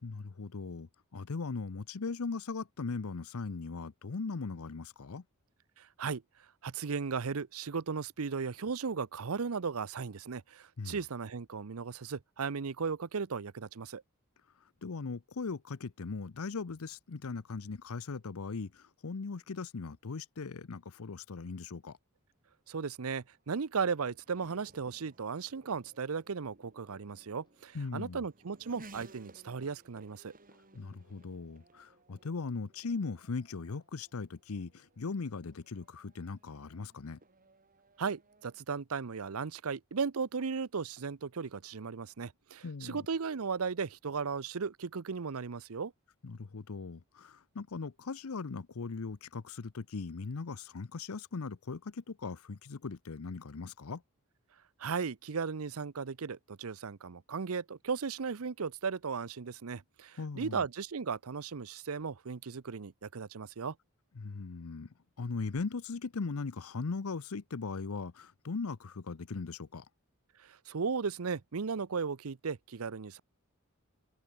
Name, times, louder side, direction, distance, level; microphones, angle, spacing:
voice 1, 0.0-5.2 10.8-11.0 14.8-22.0 27.7-28.2 30.7-37.2 42.6-43.1 46.2-54.0 60.2-60.7 64.2-69.9, left 4 dB, 75° left, 0.7 m, -39 dB
voice 2, 5.8-6.2 6.6-14.0 22.7-30.3 38.0-45.9 54.8-63.7 70.4-73.2, right 5 dB, 75° right, 0.7 m, -36 dB
Race car auto racing / Accelerating revving vroom, 22.4-38.6, right 2 dB, 40° right, 4.8 m, -60 dB
sound 1, 26.7-26.8 27.3-27.6 28.1-28.3 28.8-29.0 29.5-29.8 30.5-30.7 31.3-31.5 32.1-32.3 32.9-33.2 33.7-33.9 34.5-34.7 35.4-35.6, left 3 dB, 20° left, 6.5 m, -74 dB
head